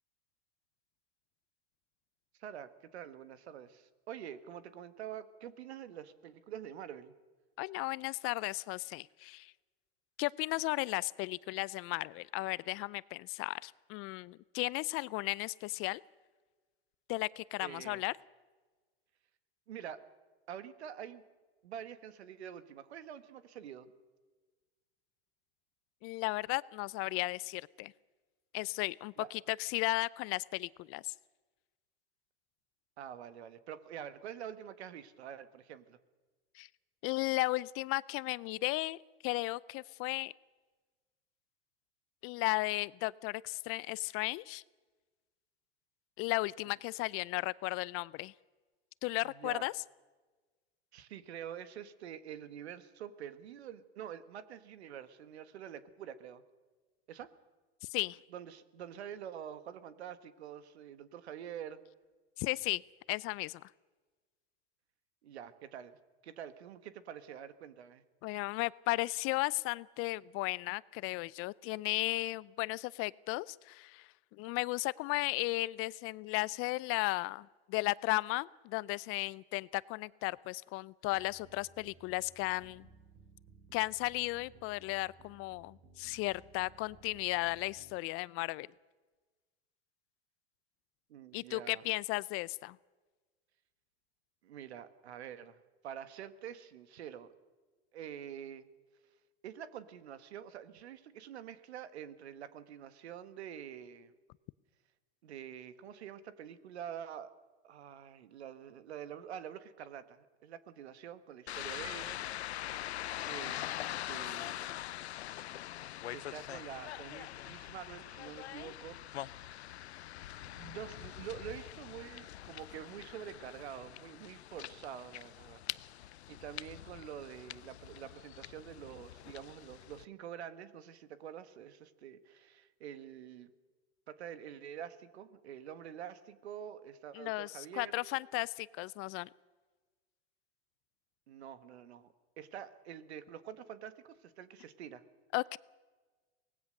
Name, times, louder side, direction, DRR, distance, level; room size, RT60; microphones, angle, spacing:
voice 1, 2.4-7.1 17.6-18.0 19.7-20.0 20.5-21.2 21.6-23.9 29.2-29.3 33.0-36.0 49.3-49.6 50.9-56.4 57.1-57.3 58.3-61.8 65.2-66.0 66.2-68.0 91.1-91.8 94.4-97.3 97.9-98.7 99.4-104.1 105.2-107.3 107.6-112.5 113.3-114.8 116.1-119.0 120.5-125.6 126.3-133.5 134.1-137.9 141.3-142.1 142.4-145.0, right 9 dB, 80° right, 12 dB, 1.8 m, -47 dB
voice 2, 7.6-9.5 10.2-16.0 17.1-18.1 26.0-27.9 28.5-31.1 36.5-36.7 37.0-39.0 39.2-40.3 42.2-44.6 46.2-48.3 49.0-49.7 57.8-58.2 62.4-62.8 63.1-63.6 68.2-82.9 83.7-88.7 91.3-92.8 137.1-139.3 145.3-145.6, left 22 dB, 45° left, 21 dB, 0.6 m, -35 dB
sound 1, 81.1-88.0, right 4 dB, 40° right, 3.6 m, -60 dB
sound 2, 111.5-130.0, left 13 dB, 90° left, 0.6 m, -43 dB
24.0 x 19.0 x 6.6 m, 1.3 s
hypercardioid pair, 105°, 32 cm